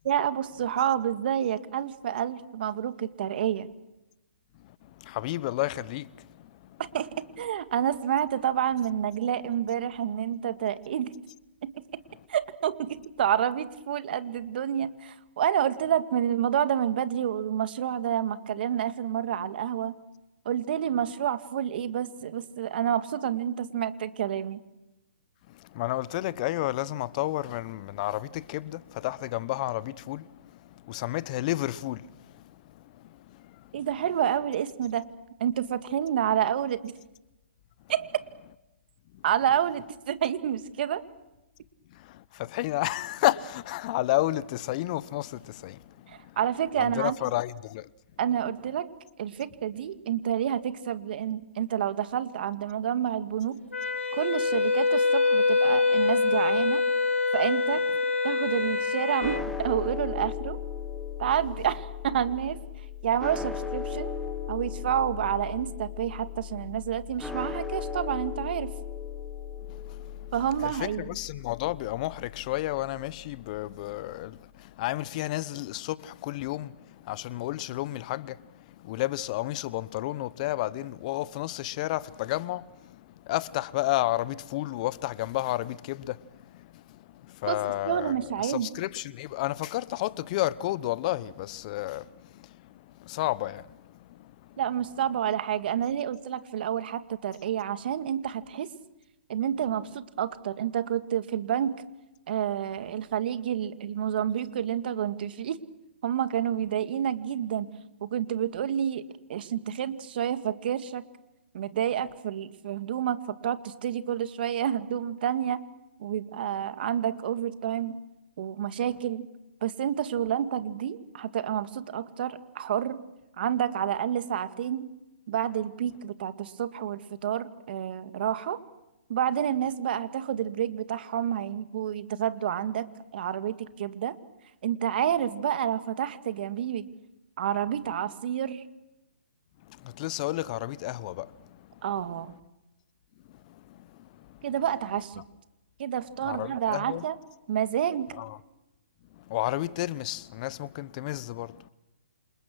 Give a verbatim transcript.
يا ابو الصحاب، ازيك؟ الف الف مبروك الترقية. حبيبي الله يخليك. انا سمعت طبعا من نجلاء امبارح ان انت ترقيت وجبت عربية فول قد الدنيا. وانا قلت لك من الموضوع ده من بدري، والمشروع ده لما اتكلمنا اخر مرة على القهوة قلت لي مشروع فول ايه. بس بس انا مبسوطة ان انت سمعت كلامي. ما انا قلت لك ايوه لازم اطور من من عربيه الكبده، فتحت جنبها عربيه فول وسميتها ليفر فول. ايه ده؟ حلو قوي الاسم ده. انتوا فاتحين على اول على اول التسعين، مش كده؟ فاتحين على اول التسعين وفي نص التسعين. على فكرة انا عندنا عندي، فرعين دلوقتي. انا قلت لك الفكرة دي انت ليه هتكسب، لان انت لو دخلت عند مجمع البنوك كل الشركات الصبح بتبقى الناس جعانة، فانت تاخد الشارع من اوله لاخره، تعدي على الناس يعملوا سبسكريبشن او يدفعوا على انستا باي، حتى عشان الناس دلوقتي مش معاها كاش طبعا انت عارف. فهم الفكره هي. بس الموضوع بيبقى محرج شويه وانا ماشي ب... ب... عامل فيها نازل الصبح كل يوم عشان ما اقولش لامي الحاجه، ولابس قميص وبنطلون وبتاع، بعدين واقف في نص الشارع في التجمع افتح بقى عربيه فول وافتح جنبها عربيه كبده. ف بص، الشغل مش عيب. سبسكريبشن ايه بقى؟ انا فكرت احط كيو ار كود والله، بس آه، صعبة يعني. لا مش صعبة ولا حاجة. أنا ليه قلت لك في الأول حتى ترقية؟ عشان أنت هتحس إن أنت مبسوط أكتر. أنت كنت في البنك آه الخليجي ال- الموزمبيقي اللي أنت كنت فيه هما كانوا بيضايقينك جدا، وكنت بتقولي عشان تخنت شوية فكرشك مضايقك في ال- في هدومك، فبتقعد تشتري كل شوية هدوم تانية، وبيبقى عندك اوفر تايم ومشاكل. بس انت شغلانتك دي هتبقى مبسوط اكتر، حر، عندك على الأقل ساعتين بعد البيك بتاعت الصبح والفطار آه راحة. بعدين الناس بقى هتاخد البريك بتاعهم، هيجوا يتغدوا عندك عربية الكبدة. انت عارف بقى لو فتحت جنبي عربية عصير. كنت لسه اقول لك عربية قهوة بقى. اه، كده بقى اتعشت، كده فطار عربية غدا قهوة. عشاء مزاج. اه. وعربية ترمس الناس ممكن تمز برضو.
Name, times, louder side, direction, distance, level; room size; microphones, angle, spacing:
voice 1, 0.0-3.7 6.8-11.1 11.6-12.0 12.3-19.9 20.5-24.6 33.7-35.1 35.4-37.0 37.9-38.2 39.2-41.0 46.1-47.2 48.2-48.9 49.2-53.6 54.1-56.8 57.3-57.9 58.2-60.6 61.2-62.6 63.0-64.1 64.5-68.7 70.3-71.1 87.4-87.6 87.9-88.7 94.6-98.7 99.3-101.8 102.3-105.6 106.0-107.7 108.0-111.0 111.5-115.6 116.0-118.0 118.4-119.3 119.6-123.0 123.4-124.9 125.3-128.6 129.1-132.9 133.1-134.2 134.6-136.8 137.4-138.6 141.8-142.4 144.4-145.2 145.8-147.2 147.5-148.1, right 10 dB, 55° right, 2.1 m, -29 dB
voice 2, 4.5-6.8 25.5-33.9 37.8-37.9 39.1-39.2 41.9-46.4 46.8-47.9 69.7-70.3 70.6-94.6 139.6-142.2 143.3-144.4 146.2-147.0 148.2-148.4 149.1-151.7, left 16 dB, 40° left, 1.0 m, -32 dB
Wind instrument woodwind instrument, 53.7-59.4, left 4 dB, 90° left, 1.6 m, -25 dB
sound 1, 59.2-73.4, left 6 dB, ahead, 2.1 m, -37 dB
28.5 x 28.0 x 6.4 m
hypercardioid pair, 140°, 7 cm